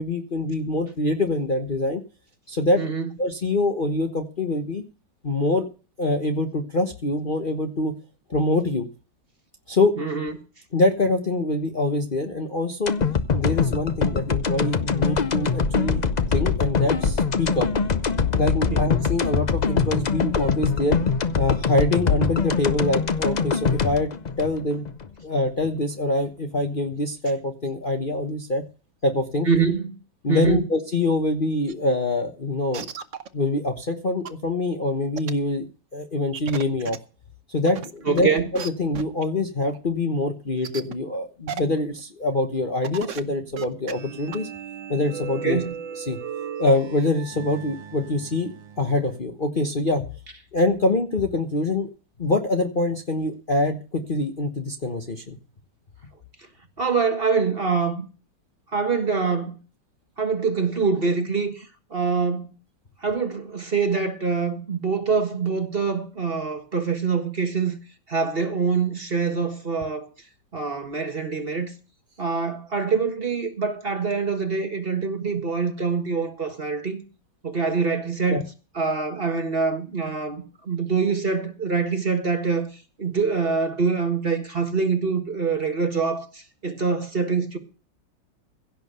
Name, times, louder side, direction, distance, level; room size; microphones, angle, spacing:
voice 1, 0.0-2.0 2.5-2.8 3.2-4.8 5.2-5.7 6.0-7.9 8.3-8.9 9.7-9.9 10.7-12.9 13.3-16.0 16.3-17.7 18.3-21.0 21.4-24.1 24.4-24.8 25.2-28.6 29.0-29.5 30.2-32.9 33.3-35.7 35.9-37.0 37.5-44.5 44.9-45.6 46.0-46.2 46.6-50.1 50.5-51.9 52.2-55.4 78.3-78.4, left 2 dB, 30° left, 1.2 m, -24 dB
voice 2, 2.8-3.1 10.0-10.3 18.7-18.8 29.4-29.9 30.3-30.6 38.1-38.4 45.4-45.7 56.8-58.1 58.7-59.6 60.2-62.5 63.0-67.7 68.1-70.1 70.5-71.7 72.2-77.0 77.4-78.4 78.7-87.6, right 5 dB, 30° right, 1.7 m, -25 dB
sound 1, 12.9-25.1 25.5-25.6, left 5 dB, 85° left, 0.3 m, -23 dB
sound 2, 31.7-31.8 32.2-32.3 32.7-33.3 33.9-34.0 34.2-34.3 35.2-35.3 36.3-37.0 37.7-38.2 38.5-38.7 38.9-39.2 39.7-39.8 40.6-40.9 41.5-41.6 42.0-42.1 42.5-42.6 42.8-43.2 43.5-43.9 44.3-44.4, right 8 dB, 50° right, 1.1 m, -33 dB
sound 3, 43.9-49.2, right 7 dB, 85° right, 1.7 m, -37 dB
16.5 x 6.6 x 6.8 m
omnidirectional pair, 2.0 m